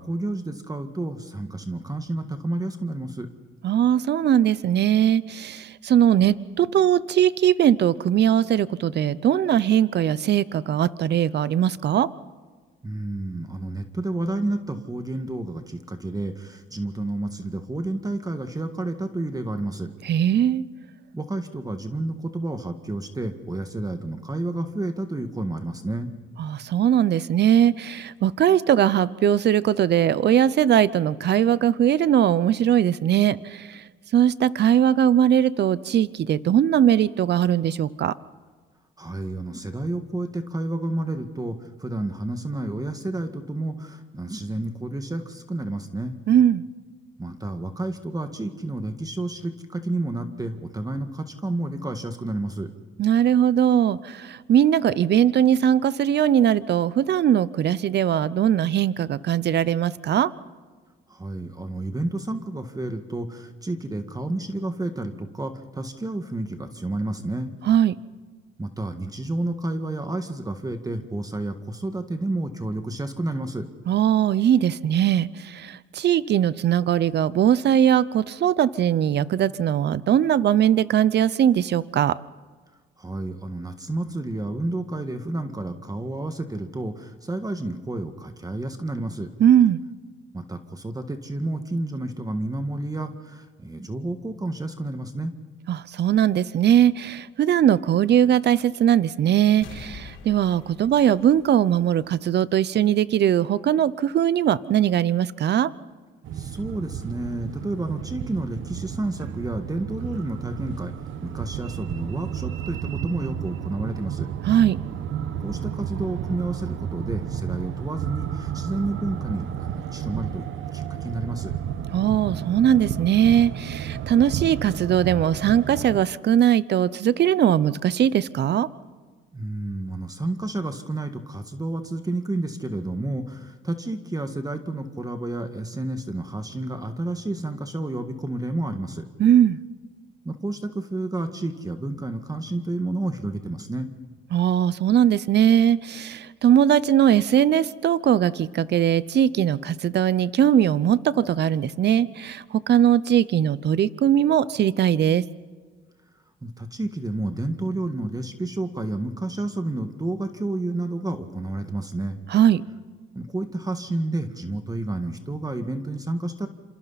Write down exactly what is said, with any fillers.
工業時で使うと参加者の関心が高まりやすくなります。ああ、そうなんですね。そのネットと地域イベントを組み合わせることで、どんな変化や成果があった例がありますか？うーんあのネットで話題になった方言動画がきっかけで、地元のお祭りで方言大会が開かれたという例があります。へえ。若い人が自分の言葉を発表して親世代との会話が増えたという声もありますね。ああ、そうなんですね。若い人が発表することで、親世代との会話が増えるのは面白いですね。そうした会話が生まれると、地域でどんなメリットがあるんでしょうか？はい、あの世代を超えて会話が生まれると、普段話さない親世代とともあの自然に交流しやすくなりますね。うん。また若い人が地域の歴史を知るきっかけにもなって、お互いの価値観も理解しやすくなります。なるほど。みんながイベントに参加するようになると、普段の暮らしではどんな変化が感じられますか？はい、あのイベント参加が増えると、地域で顔見知りが増えたりとか、助け合う雰囲気が強まりますね。はい。また日常の会話や挨拶が増えて、防災や子育てでも協力しやすくなります。ああ、いいですね。地域のつながりが防災や子育てに役立つのは、どんな場面で感じやすいんでしょうか？はい、あの夏祭りや運動会で普段から顔を合わせていると、災害時に声を掛け合いやすくなります。うん。また子育て中も近所の人が見守りや、えー情報交換をしやすくなりますね。あ、そうなんですね。普段の交流が大切なんですね。では、言葉や文化を守る活動と一緒にできる他の工夫には何がありますか？そうですね。例えばあの地域の歴史散策や伝統料理の体験会、昔遊びのワークショップといったこともよく行われています。はい。こうした活動を組み合わせることで、世代を問わずに自然に文化にあの広まるというきっかけになります。ああ、そうなんですね。楽しい活動でも参加者が少ないと続けるのは難しいですか？うーんあの参加者が少ないと活動は続けにくいんですけれども、他地域や世代とのコラボや エスエヌエス での発信が新しい参加者を呼び込む例もあります。うん。まあこうした工夫が地域や文化への関心というものを広げてますね。ああ、そうなんですね。友達の エスエヌエス 投稿がきっかけで地域の活動に興味を持ったことがあるんですね。他の地域の取り組みも知りたいです。他地域でも伝統料理のレシピ紹介や昔遊びの動画共有などが行われてますね。はい。こういった発信で地元以外の人がイベントに参加した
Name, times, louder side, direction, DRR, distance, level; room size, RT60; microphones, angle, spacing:
voice 1, 0.0-3.3 12.8-19.9 21.1-26.1 39.0-46.2 47.2-52.7 61.1-67.5 68.6-73.7 83.0-89.3 90.3-95.3 106.3-110.9 111.2-114.3 115.4-120.5 120.7-121.5 129.3-139.1 140.3-143.9 156.4-162.2 163.2-166.5, right 2 dB, 20° right, 7 dB, 1.8 m, -30 dB
voice 2, 3.6-12.1 20.0-20.6 26.4-33.8 34.1-38.2 46.3-46.6 53.0-60.3 67.7-68.0 73.9-82.2 89.4-89.8 95.7-105.7 114.4-114.8 121.9-128.7 139.2-139.6 144.3-155.2 162.3-162.6, right 10 dB, 60° right, 18 dB, 0.8 m, -20 dB
sound 1, 99.6-102.2 102.6-102.7, left 4 dB, 80° left, 4.5 m, -44 dB
sound 2, 106.2-126.0, right 9 dB, 80° right, 1.2 m, -32 dB
27.5 x 27.5 x 4.2 m, 1.5 s
cardioid pair, 90°, 20 cm